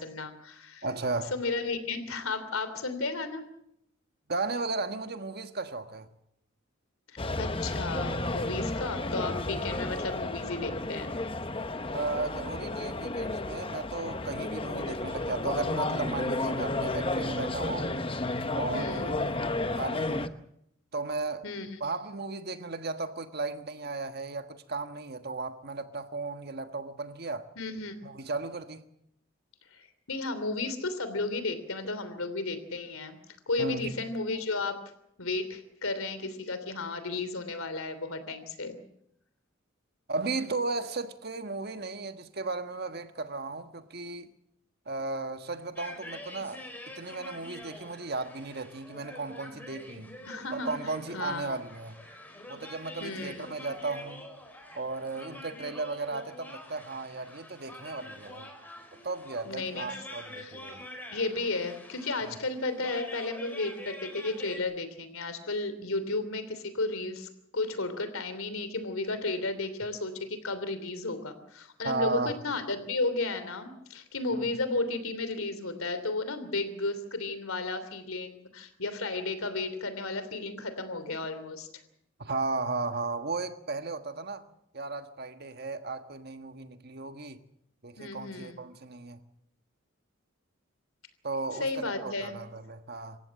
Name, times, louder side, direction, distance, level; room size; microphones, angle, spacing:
voice 1, 0.0-0.8 1.3-3.5 7.1-11.2 18.7-19.2 21.4-21.7 27.6-27.9 29.7-33.2 33.5-34.8 35.2-38.8 50.3-50.7 51.1-51.6 53.0-53.4 59.5-60.0 60.4-60.6 61.1-81.7 88.0-88.6 91.6-92.4, left 3 dB, 85° left, 3.1 m, -33 dB
voice 2, 0.8-1.3 4.3-6.1 9.6-9.7 11.9-18.1 18.5-19.5 19.7-20.3 20.9-21.4 21.8-27.5 28.0-28.9 33.6-33.9 40.1-44.3 44.9-46.6 46.9-50.1 50.5-52.0 52.5-54.3 54.7-58.5 59.0-60.9 62.2-62.4 71.8-72.4 74.3-74.5 82.2-84.4 84.7-87.4 87.8-89.2 91.2-93.2, right 3 dB, 50° right, 1.4 m, -35 dB
sound 1, 7.2-20.3, left 2 dB, 25° left, 1.0 m, -32 dB
sound 2, 45.8-64.6, left 1 dB, 10° left, 4.3 m, -46 dB
27.0 x 15.5 x 7.6 m
head